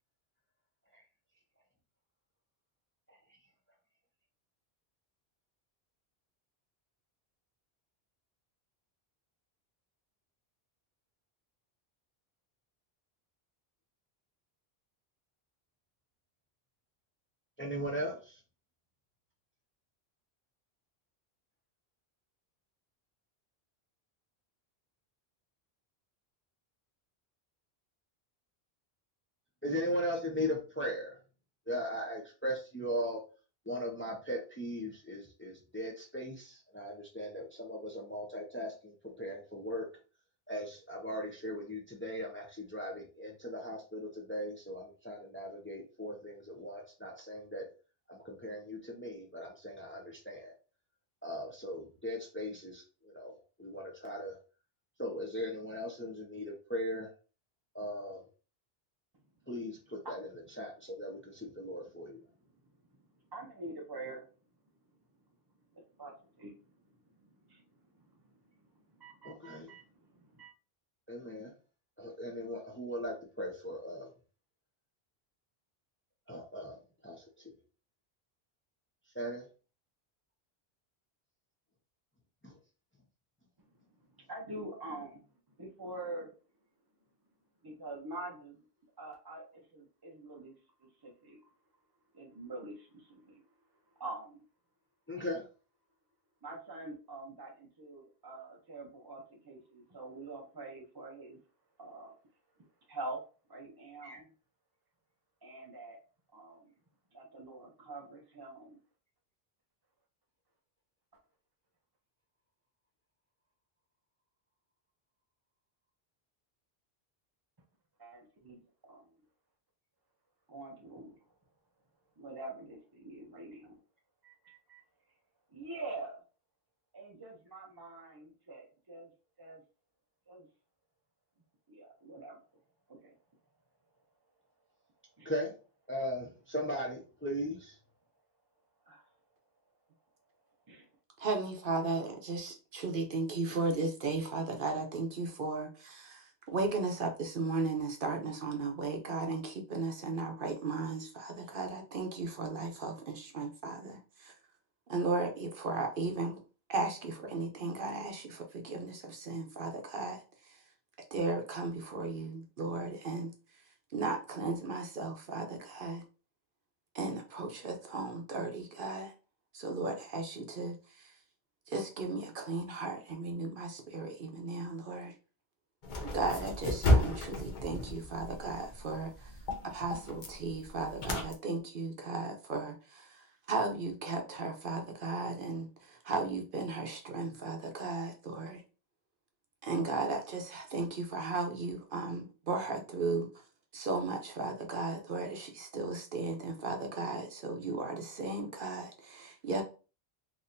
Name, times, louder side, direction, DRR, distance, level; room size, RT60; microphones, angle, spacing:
voice 1, 17.6-18.4 29.6-31.2 31.7-33.2 33.7-39.9 40.5-47.6 48.1-50.5 51.2-54.4 55.0-57.1 57.7-58.2 59.5-60.3 60.6-62.2 69.2-69.7 71.1-71.5 72.0-74.1 76.3-77.5 79.1-79.5 82.4-82.5 95.1-95.5 104.0-104.2 135.2-135.5 135.9-137.8, equal, 15° left, 0 dB, 0.6 m, -38 dB
voice 2, 63.3-64.2 65.7-66.6 67.2-67.6 69.0-70.5 84.3-85.2 85.6-86.3 87.6-88.6 89.0-90.5 90.8-91.4 92.1-93.4 94.0-94.4 96.4-101.4 101.8-102.1 102.9-103.2 103.5-104.3 105.4-106.0 106.3-106.7 107.1-108.8 118.0-119.1 120.5-121.2 122.2-123.8 124.2-124.8 125.5-126.2 126.9-129.1 129.4-129.6 130.3-130.5 131.7-132.4 132.9-133.1 135.2-135.3 138.9-139.1 140.7-140.9, right 2 dB, 30° right, 0 dB, 0.5 m, -45 dB
voice 3, 141.2-154.3 154.9-156.4 156.7-160.2 161.1-163.3 163.9-166.0 166.9-169.1 169.5-171.1 171.7-175.1 176.1-179.3 179.6-188.6 189.6-193.3 193.7-199.6, right 3 dB, 60° right, 3 dB, 0.8 m, -35 dB
sound 1, 175.8-181.3, left 1 dB, 50° left, 0.8 m, -33 dB
4.0 x 2.9 x 2.5 m, 0.35 s
omnidirectional pair, 1.1 m